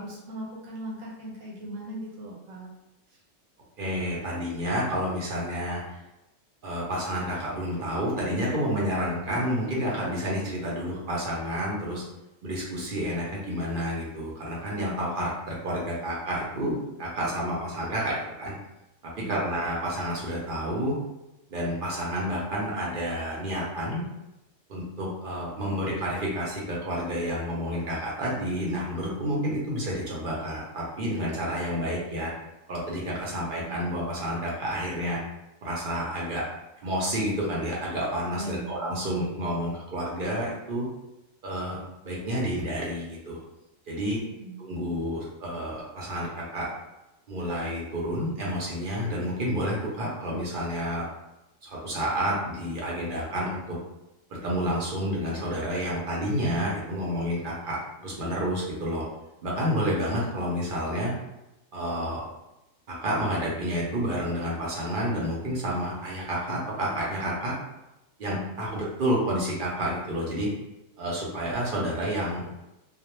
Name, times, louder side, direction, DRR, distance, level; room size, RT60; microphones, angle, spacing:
voice 1, 0.0-2.7 3.1-3.2 19.1-19.5 33.3-33.9 38.3-38.8 44.4-44.6 68.4-68.7, right 1 dB, 80° right, -4 dB, 1.1 m, -39 dB
voice 2, 3.8-5.8 6.6-12.0 12.4-18.5 19.0-20.9 21.5-24.0 24.7-32.3 32.7-35.2 35.6-36.5 36.8-40.9 41.4-41.8 42.0-43.4 43.9-44.2 44.6-46.7 47.3-51.0 51.6-53.8 54.4-59.0 59.4-61.1 61.7-62.2 62.9-67.5 68.2-70.5 71.0-72.5, equal, 55° right, -5 dB, 0.6 m, -29 dB
2.4 x 2.0 x 3.0 m, 0.95 s
omnidirectional pair, 1.4 m